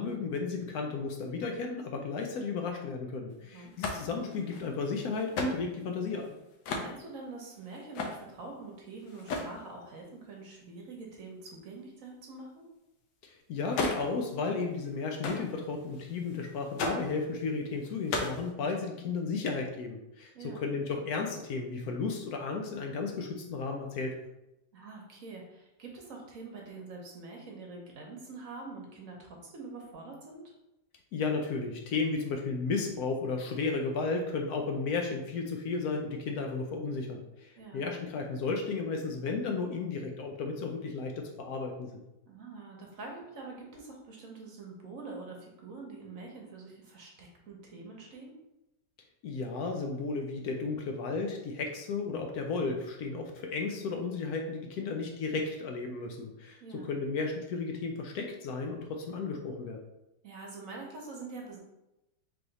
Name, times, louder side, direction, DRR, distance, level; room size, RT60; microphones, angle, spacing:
voice 1, 0.0-6.4 13.2-24.2 31.1-41.9 49.2-56.6 56.9-59.8, left 4 dB, 70° left, 3 dB, 1.0 m, -34 dB
sound 1, 3.7-5.6 6.2-6.3 6.5-6.9 7.6-8.2 9.0-9.6 13.7-14.2 14.5-14.6 14.9-15.0 15.2-17.2 17.8-18.5, left 3 dB, 90° left, 1.3 m, -36 dB
voice 2, 6.7-12.7 20.3-20.7 24.7-30.4 37.6-37.9 42.3-48.3 56.6-57.0 60.2-61.6, right 3 dB, 60° right, 0 dB, 1.1 m, -45 dB
3.4 x 3.4 x 3.9 m, 0.91 s
omnidirectional pair, 1.8 m